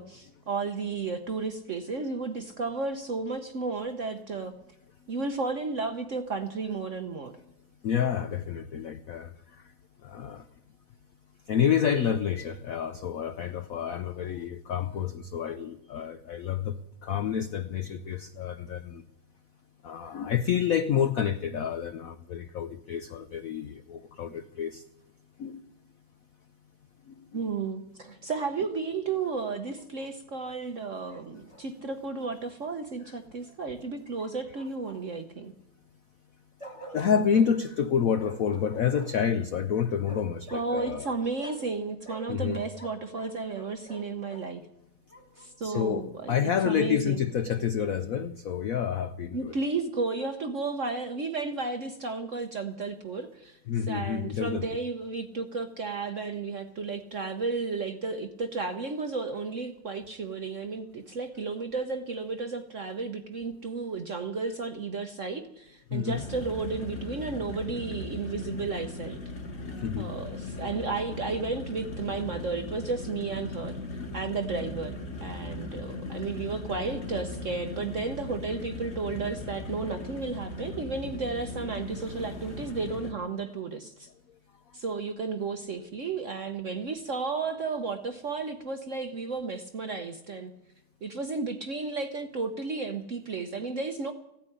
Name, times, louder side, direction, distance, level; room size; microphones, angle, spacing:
voice 1, 0.0-4.5 5.1-7.3 27.3-35.5 40.5-44.6 45.4-47.2 49.3-53.6 53.9-69.2 70.0-73.7 74.1-74.9 75.2-84.1 84.7-90.5 91.0-94.1, right 4 dB, 55° right, 0.8 m, -33 dB
voice 2, 7.8-9.7 10.0-10.5 11.5-19.0 19.8-24.9 25.4-25.6 27.1-27.5 33.1-33.2 33.4-33.8 36.9-41.2 42.3-42.6 45.6-49.6 53.6-54.8 65.9-66.2 69.7-70.1 74.0-74.1, left 8 dB, 75° left, 0.7 m, -29 dB
Bark, 31.1-31.7 34.2-35.3 36.6-37.5 38.2-39.3 40.0-41.8 42.0-44.5 45.1-46.1, right 1 dB, 20° left, 1.4 m, -46 dB
sound 1, 66.1-83.1, left 3 dB, 35° left, 1.7 m, -38 dB
15.5 x 9.0 x 9.9 m
omnidirectional pair, 2.3 m